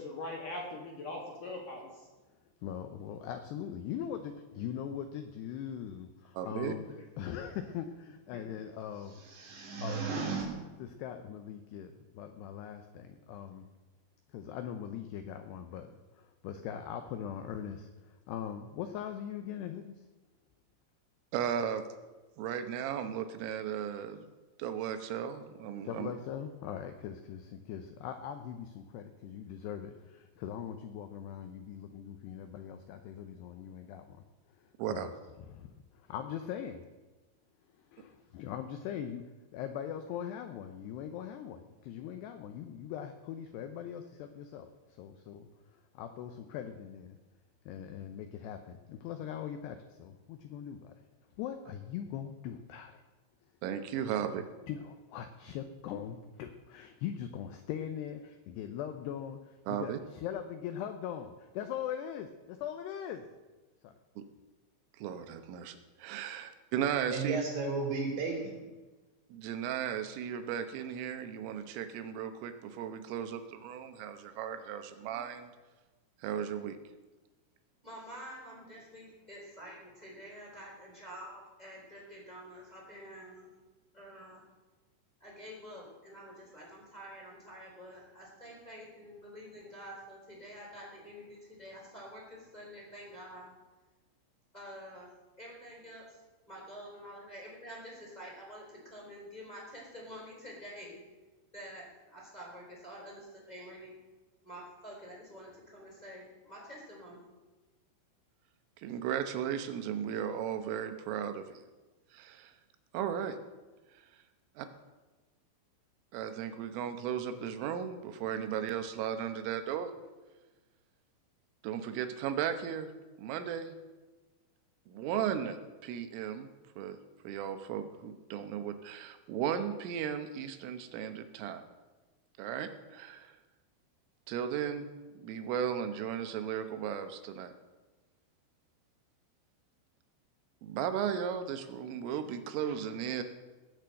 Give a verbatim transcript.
right after we get off the clubhouse. Well, well, absolutely. You know what to you know what to do. Um, and then uh, uh, to Scott and Malika, my, my last thing, because um, I know Malika got one, but but Scott, I'll put it on Ernest. Um, what size are you again in hoops? Uh, right now I'm looking at a double X L. I'm, double I'm, X L? All right, because because I'll give you some credit because you deserve it. Because I don't want you walking around, you be looking goofy, and everybody else got their hoodies on, and you ain't got one. Well, I'm just saying. I'm just saying. Everybody else gonna have one. You ain't gonna have one because you ain't got one. You you got hoodies for everybody else except yourself. So so I'll throw some credit in there and, and make it happen. And plus, I got all your patches. So what you gonna do about it? What are you gonna do about it? Thank you, Hobbit. Do what you gonna do. You just gonna stand there and get loved on. You gotta shut up and get hugged on. That's all it is. That's all it is. Sorry. Lord have mercy. Janai, see, yes, there will be baby. Janai, I see you're back in here. You want to check in real quick before we close up the room? How's your heart? How's your mind? How was your week? My mind, I'm definitely excited today. I got a job at Dunkin' Donuts. I've been, uh, I gave up and I was just like, I'm tired, I'm tired, but I stay faith and believe in God. So today I got the interview today. I start working Sunday, thank God. Uh, everything else, my goals and all of that, everything, I'm just excited. I wanted to come and give my testimony today that I start working. So all the other stuff ain't really my focus. I just wanted to come and say my testimony. Congratulations, and we are all very proud of you. All right. I, I think we're going to close up this room before anybody else slide under that door. Don't forget to come back here Monday, one p m for, for y'all folk who don't know what, one p m Eastern Standard Time. All right? Till then, be well and join us at Lyrical Vibes tonight. Bye-bye, y'all. This room will be closing in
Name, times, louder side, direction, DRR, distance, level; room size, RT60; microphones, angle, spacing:
voice 1, 0.0-2.1 6.9-7.0, left 2 dB, 55° left, -1 dB, 2.7 m, -41 dB
voice 2, 2.6-6.9 7.2-9.2 9.8-10.2 11.0-13.7 14.3-20.1 25.8-34.2 34.6-35.1 35.4-36.9 37.9-39.2 39.5-47.2 47.7-51.0 51.4-53.0 54.7-63.3 63.8-64.0, left 9 dB, 80° left, 8 dB, 2.4 m, -41 dB
voice 3, 6.4-6.7 21.3-21.8 22.4-24.3 24.6-26.1 34.8-35.1 53.6-54.4 59.7-60.0 64.2-64.3 65.0-67.4 69.3-75.5 76.2-76.8 108.8-111.7 112.1-112.5 112.9-113.4 114.6-114.7 116.1-119.9 121.6-122.9 123.2-123.8 124.9-125.6 125.8-126.5 126.8-127.0 127.3-131.6 132.4-133.4 134.3-134.9 135.2-137.5 140.6-143.2, right 9 dB, 85° right, 8 dB, 3.7 m, -35 dB
voice 4, 9.0-10.5 67.1-68.6, right 4 dB, 65° right, -2 dB, 5.7 m, -34 dB
voice 5, 77.8-83.5 83.9-84.4 85.2-93.6 94.5-95.1 95.4-96.2 96.5-101.0 101.5-104.0 104.4-107.3, equal, 10° left, -3 dB, 3.5 m, -48 dB
19.0 x 7.0 x 7.7 m, 1.2 s
omnidirectional pair, 5.7 m